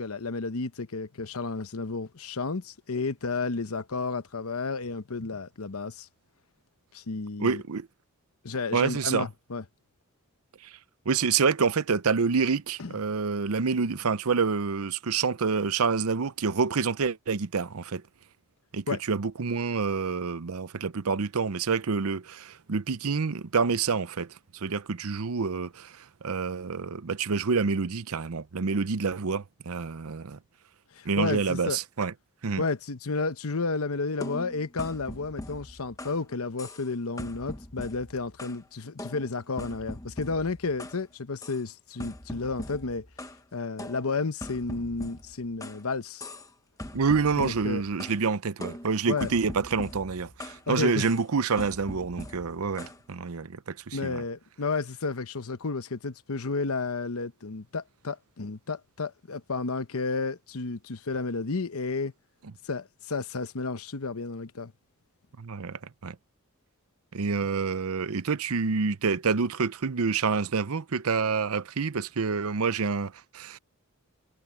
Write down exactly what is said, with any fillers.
la, la mélodie que, que Charles Aznavour chante, et tu as les accords à travers et un peu de la, de la basse. Puis, oui, oui. J'ai, ouais, c'est vraiment, ça. Ouais. Oui, c'est c'est vrai qu'en fait, tu as le lyrique, euh, la mélodie, enfin, tu vois, le, ce que chante euh, Charles Aznavour qui est représenté à la guitare, en fait. Et que Ouais. tu as beaucoup moins, euh, bah, en fait, la plupart du temps. Mais c'est vrai que le, le, le picking permet ça, en fait. Ça veut dire que tu joues, euh, euh, bah, tu vas jouer la mélodie carrément, la mélodie de la voix, euh, mélangée Ouais, à la c'est ça. basse. Ouais. Mhm. Ouais, tu, tu, mets la- tu joues la, la mélodie et la voix, et quand la voix, mettons, chante pas ou que la voix fait des longues notes, ben là, t'es en train de, tu, fais, tu fais les accords en arrière. Parce qu'étant donné que, tu sais, je sais pas si, si tu, tu l'as en tête, mais euh, la bohème, c'est une, c'est une euh, valse. Oui, oui, non, non, Donc, je, euh, je, je l'ai bien en tête, ouais. Ouais, je l'ai ouais, écouté il y a pas très longtemps d'ailleurs. Non, ok, j'ai- ok. j'aime beaucoup Charles Aznavour, donc euh, ouais, ouais. Non, non, il y a, il y a pas de souci, ouais. Mais, mais ouais, c'est ça, fait que je trouve ça cool parce que tu sais, tu peux jouer la, le tum, ta, ta, tum, ta, ta, pendant que tu, tu fais la mélodie et ça, ça, ça se mélange super bien dans la guitare. Ouais, ouais, ouais. Et, euh, et toi, tu t'as, t'as d'autres trucs de Charles Aznavour que t'as appris? Parce que moi, j'ai un,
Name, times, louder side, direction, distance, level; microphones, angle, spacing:
voice 1, 0.0-6.1 6.9-7.6 8.4-9.6 12.8-12.9 18.9-19.0 30.9-31.8 32.6-43.1 43.5-46.3 47.4-47.8 49.1-49.3 50.7-51.1 53.9-62.1 62.6-64.7, left 3 dB, 75° left, 1.0 m, -32 dB
voice 2, 7.4-7.9 8.7-9.3 10.6-10.7 11.1-18.0 18.7-30.4 31.0-32.1 32.4-32.6 46.9-54.2 65.4-66.2 67.1-73.6, right 5 dB, 80° right, 0.7 m, -27 dB
sound 1, 34.2-36.3 36.6-36.9 37.2-38.7 39.0-41.0 41.4-41.6 42.0-43.4 43.8-45.8 46.2-46.5 46.8-48.2 48.6-50.7 51.0-51.3 51.6-53.0, left 1 dB, 15° left, 1.1 m, -41 dB
head